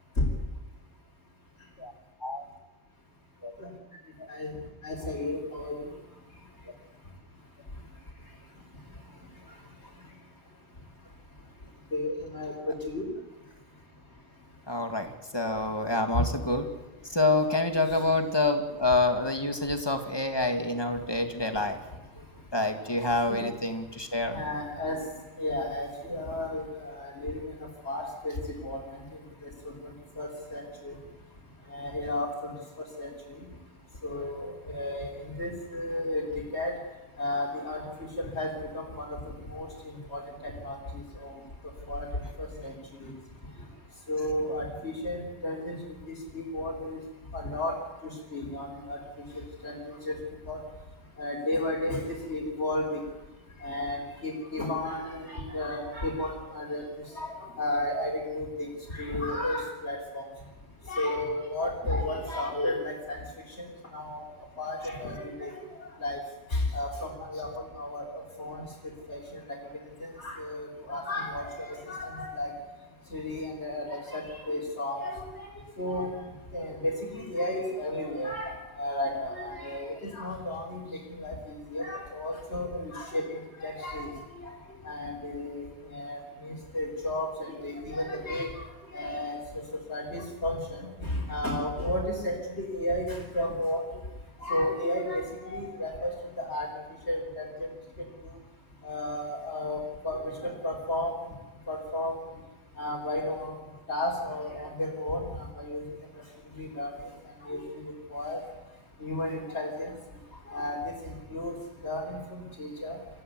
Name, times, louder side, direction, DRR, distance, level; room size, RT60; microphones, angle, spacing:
voice 1, 4.8-5.9 11.9-13.1 16.1-16.2 17.9-18.1 23.3-23.4 24.3-25.0 25.4-27.4 27.8-28.4 28.6-28.8 29.6-29.7 30.2-30.9 31.7-32.5 33.0-33.1 34.0-36.7 37.2-37.8 38.2-39.2 39.5-39.7 40.1-40.8 41.2-41.3 41.9-42.1 42.4-42.7 43.0-43.1 44.1-45.8 46.1-47.0 47.3-47.8 48.0-49.0 49.4-49.8 50.1-50.2 50.5-50.6 51.2-53.0 53.6-56.8 57.2-60.3 60.9-63.2 63.9-64.3 64.6-65.6 66.0-66.2 66.5-67.5 67.8-68.7 69.1-69.2 70.0-72.5 73.1-75.5 75.8-76.1 76.5-80.8 81.2-84.1 84.8-85.7 85.9-88.7 88.9-89.4 89.9-93.8 94.4-96.7 97.1-97.5 98.8-99.8 100.0-101.1 101.7-102.1 102.8-103.5 103.9-105.8 106.6-106.9 107.4-108.4 109.0-109.9 110.5-111.5 111.8-113.0, left 1 dB, 70° left, -5 dB, 4.5 m, -33 dB
voice 2, 14.7-16.7 17.1-21.8 22.5-24.4, left 2 dB, 20° left, 6 dB, 2.3 m, -27 dB
25.5 x 16.0 x 9.5 m, 1.1 s
omnidirectional pair, 1.2 m